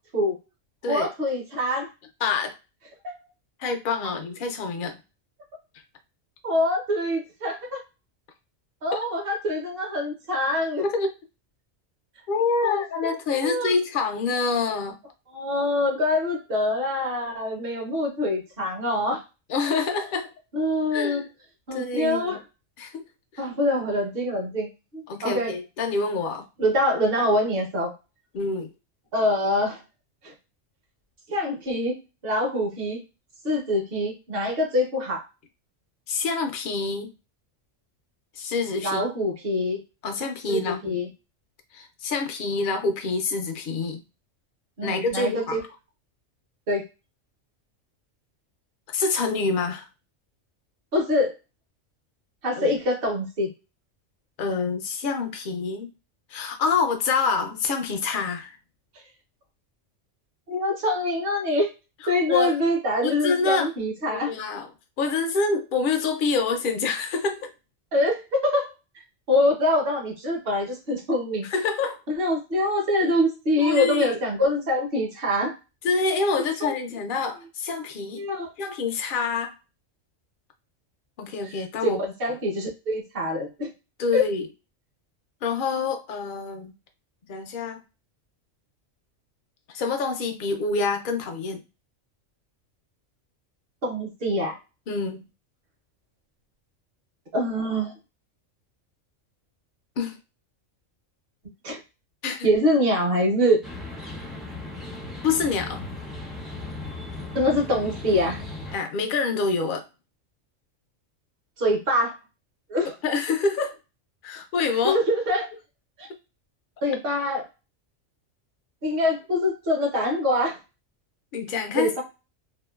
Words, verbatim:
土火腿肠啊！太棒了，你太聪明了。火腿肠，哦，他腿真的很长。哎呀，他的腿是最长的。哦，怪不得啦，没有木腿长哦。嗯，对。啊，不能，冷静冷静。OK OK， 那你问我啊。轮到轮到我问你的时候，嗯，呃，橡皮、老虎皮、狮子皮，哪一个最不好？橡皮、狮子皮、老虎皮。哦，橡皮、老虎皮、橡皮、老虎皮、狮子皮，哪一个最不好？对，是成语吗？不是，它是一个东西。嗯，橡皮。哦，我知道了，橡皮擦。你好聪明哦，你对对对，答案就是橡皮擦。我真是我没有作弊哦，我先讲。我知道，我知道，你就是本来就是聪明。很好笑这些东西，我都没有想过是橡皮擦。对，因为我就突然想到橡皮，橡皮擦。OK OK， 但我橡皮就是最差的。对，然后呃，讲一下，什么东西比乌鸦更讨厌？东西呀、啊？嗯。呃。也是鸟还是？不是鸟。真的是东西啊！啊，每个人都有啊。嘴巴。为什么？嘴巴应该不是真的答案吧？你讲看。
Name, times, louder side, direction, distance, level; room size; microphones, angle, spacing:
voice 1, 0.9-1.9 3.0-3.1 6.4-7.8 8.8-10.8 12.6-13.1 13.4-13.7 15.3-19.2 20.5-21.2 21.7-22.4 23.4-25.5 26.6-27.9 29.1-29.8 30.2-30.3 31.3-32.0 32.2-33.0 33.4-35.2 38.8-39.8 40.5-41.1 44.8-45.6 46.7-46.9 50.9-51.3 52.4-53.5 60.5-61.7 62.1-64.3 67.9-68.7 69.3-71.5 72.1-75.5 76.4-76.8 78.1-78.5 81.4-81.5 81.8-83.7 84.1-84.2 93.8-94.5 97.3-97.9 101.6-101.8 102.4-103.6 107.3-108.4 111.6-112.2 112.7-112.9 114.8-115.5 116.0-116.1 116.8-117.4 118.8-120.6 121.7-122.0, left 1 dB, 50° right, 1.0 m, -24 dB
voice 2, 2.2-2.6 3.6-5.0 8.9-9.0 10.8-11.1 12.3-15.0 19.5-20.3 20.9-21.3 21.7-22.4 22.8-23.0 23.3-23.4 25.1-26.4 28.3-28.7 36.1-37.1 38.4-39.0 40.0-41.0 41.7-44.0 44.8-45.6 48.9-49.9 52.6-52.7 54.4-55.9 56.3-58.6 62.3-62.5 63.0-63.7 64.1-64.7 65.0-67.5 71.4-72.0 73.0-73.1 73.6-74.2 75.8-78.3 78.6-79.5 81.2-82.0 84.0-84.5 85.4-86.7 87.3-87.8 89.7-91.6 94.9-95.2 100.0-100.2 102.2-102.5 105.2-105.8 108.7-109.8 113.0-113.7 114.2-115.0 121.3-122.0, left 4 dB, 55° left, 0.6 m, -26 dB
sound 1, 103.6-108.8, left 2 dB, ahead, 0.4 m, -37 dB
2.9 x 2.2 x 2.3 m
omnidirectional pair, 1.3 m